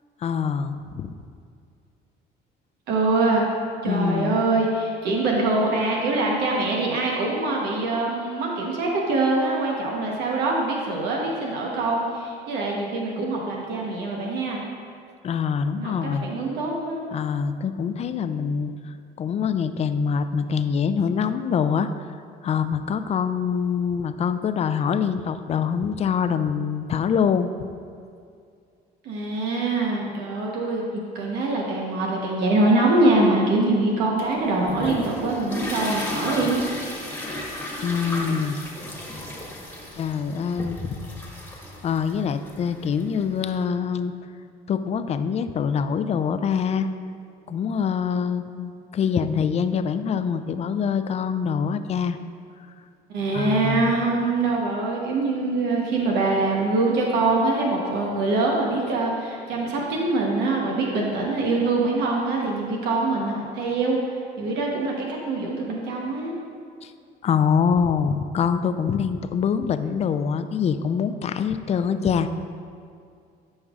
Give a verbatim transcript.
Ờ. Ừ, trời Ừm. ơi, chuyện bình thường mà, kiểu, làm cha mẹ thì ai cũng, ơ, bị, ờ, mất kiểm soát hết trơn á, quan trọng là sau đó mình biết sửa, biết xin lỗi con, với lại nhiều khi mình cũng học làm cha mẹ mà bạn ha. Ờ, đúng Học cách rồi. phản ứng tốt á. Ờ, tôi cũng thấy là mình cũng, ơ, ngày càng mệt mà càng dễ nổi nóng đồ á, ờ, mà có con mà con cứ đòi hỏi liên tục đồ hổng cho là mình thở luôn. À, trời ơi, tui thì càng thấy là càng mệt là càng dậy nổi nóng nha, mà, kiểu, nhiều khi con cái nó đòi hỏi liên tục á, mình hổng cho là thở liền. Ừm. Trời ơi! Ờ, với lại t kiểu như, ơ, tôi cũng có cảm giác tội lỗi đồ á ba, cũng, ơ, khi dành thời gian cho bản thân mà, kiểu, bỏ rơi con đồ á cha. Ờ. À, hông đâu bà ơi, kiểu như, ơ, khi mà bà làm gương cho con á, thấy một, ờ, người lớn mà biết, ơ, chăm sóc chính mình á, và biết bình tĩnh và yêu thương bản thân á, thì nhiều khi con của mình nó học theo, nhiều khi đó cũng là cái cách nuôi dưỡng từ bên trong á. Ồ, con tôi cũng đang tuổi bướng bỉnh đồ á, cái gì cũng muốn cãi hết trơn á cha.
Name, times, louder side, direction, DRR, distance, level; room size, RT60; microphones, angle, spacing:
voice 1, 0.2-1.1 3.8-4.4 15.2-16.3 17.1-18.7 19.2-21.9 22.4-27.5 37.8-38.6 39.9-41.0 41.8-44.1 44.7-46.9 47.5-52.2 53.3-53.9 66.8-66.9 67.2-72.3, left 6 dB, 40° left, 10 dB, 0.4 m, -24 dB
voice 2, 2.9-3.5 3.8-14.6 15.8-17.1 29.0-36.6 53.1-64.0 64.4-66.3, right 2 dB, 85° right, -2 dB, 1.0 m, -24 dB
sound 1, 34.2-43.6, left 1 dB, 10° left, 1.3 m, -34 dB
12.0 x 5.3 x 2.4 m, 2.3 s
cardioid pair, 110°, 17 cm